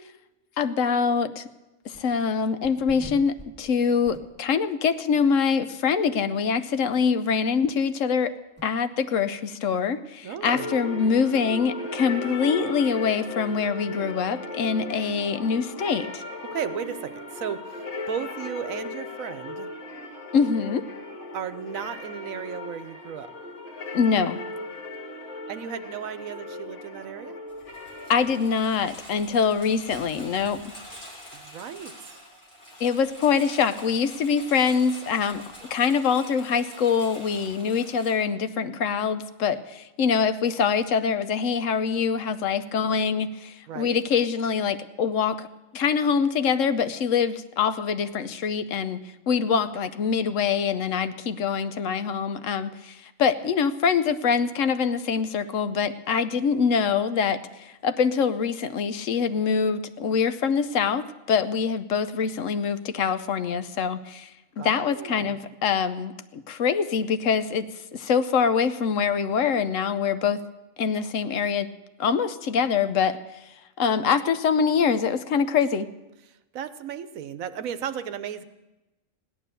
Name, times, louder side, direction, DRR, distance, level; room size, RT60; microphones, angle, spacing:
voice 1, 0.6-1.4 1.9-8.3 8.6-16.2 20.3-20.8 23.9-24.4 28.1-30.6 32.8-35.4 35.7-45.5 45.7-49.0 49.3-64.3 64.6-70.4 70.8-71.7 72.0-73.2 73.8-75.9, left 6 dB, 75° left, 11 dB, 1.0 m, -24 dB
sound 1, 1.9-2.3 2.6-4.7 5.1-5.2 5.8-5.9 6.1-6.2 6.7-6.8 8.6-8.7, right 2 dB, 10° right, 0.6 m, -45 dB
voice 2, 10.2-10.7 16.4-19.7 21.3-23.3 25.5-27.4 31.3-32.2 43.7-44.0 64.6-65.4 76.3-78.4, right 8 dB, 80° right, 12 dB, 1.2 m, -35 dB
sound 2, 10.4-28.4, left 2 dB, 90° left, 2.2 m, -37 dB
Engine, 27.5-38.1, equal, 40° left, 3.4 m, -46 dB
16.5 x 11.0 x 6.8 m, 1.0 s
omnidirectional pair, 1.4 m